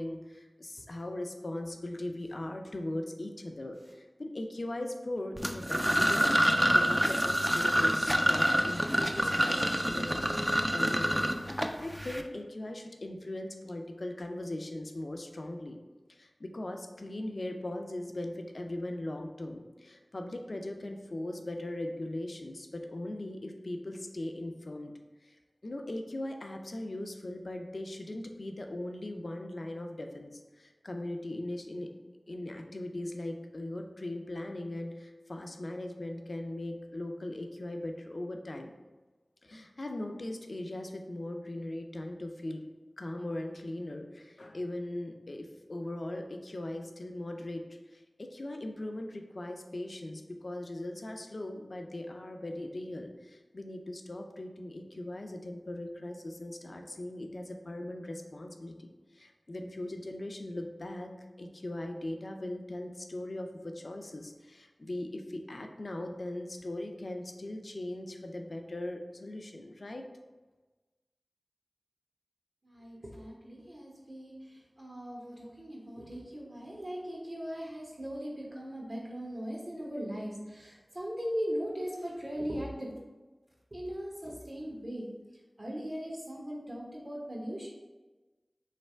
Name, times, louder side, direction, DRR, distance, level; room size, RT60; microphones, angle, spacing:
voice 1, 0.0-15.8 16.1-24.9 25.2-25.4 25.6-31.9 32.3-38.7 39.4-42.6 43.0-47.6 47.9-61.1 61.4-70.0, left 1 dB, 65° left, 4 dB, 0.5 m, -39 dB
sound 1, 5.4-12.2, equal, 10° right, 0.4 m, -27 dB
voice 2, 72.7-74.3 74.8-82.9 83.7-85.1 85.6-87.7, equal, 50° right, -4 dB, 1.0 m, -39 dB
3.3 x 3.2 x 4.4 m, 1.2 s
wide cardioid pair, 60°, 0 cm